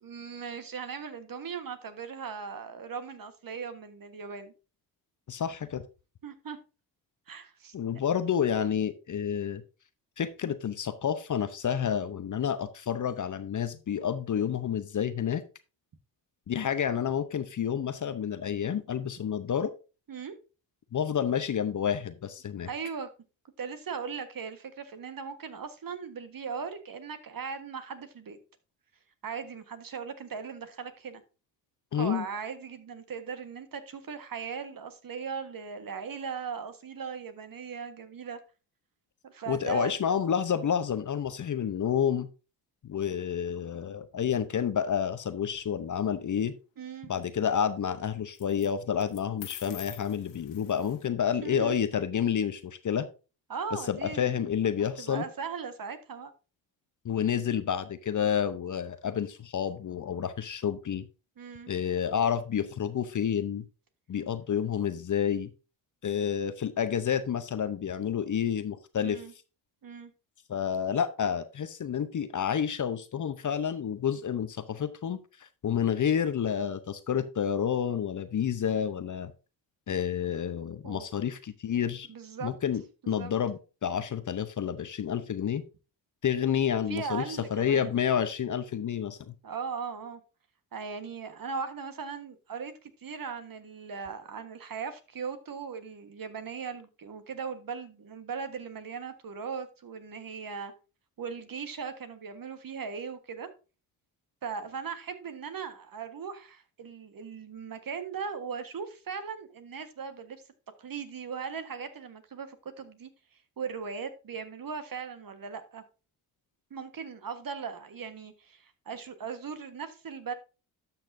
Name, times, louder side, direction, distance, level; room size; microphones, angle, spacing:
voice 1, 0.0-4.5 6.2-6.6 7.3-7.7 20.1-20.3 22.7-23.1 23.6-28.4 29.2-31.2 31.9-38.4 39.2-39.9 46.8-47.1 51.4-51.8 53.5-54.4 54.8-56.3 61.4-61.7 69.0-69.3 69.8-70.1 80.8-81.1 82.1-82.5 83.0-83.3 86.9-87.9 89.4-90.2 90.7-100.7 101.2-103.5 104.4-110.4 110.8-113.1 113.6-115.8 116.7-120.3, right 6 dB, 45° right, 1.4 m, -38 dB
voice 2, 5.3-5.8 7.7-9.6 10.2-15.4 16.5-19.7 20.9-22.7 31.9-32.3 39.5-42.3 42.8-46.5 47.1-53.1 53.9-55.3 57.0-61.1 61.7-63.6 64.1-65.5 66.0-69.2 70.5-75.2 75.6-79.3 79.9-82.1 82.4-85.6 86.2-89.3, left 8 dB, 40° left, 0.8 m, -29 dB
sound 1, 45.5-46.0 48.3-48.7 49.0-51.1, left 12 dB, 70° left, 1.2 m, -46 dB
12.0 x 5.8 x 2.6 m
supercardioid pair, 55°, 47 cm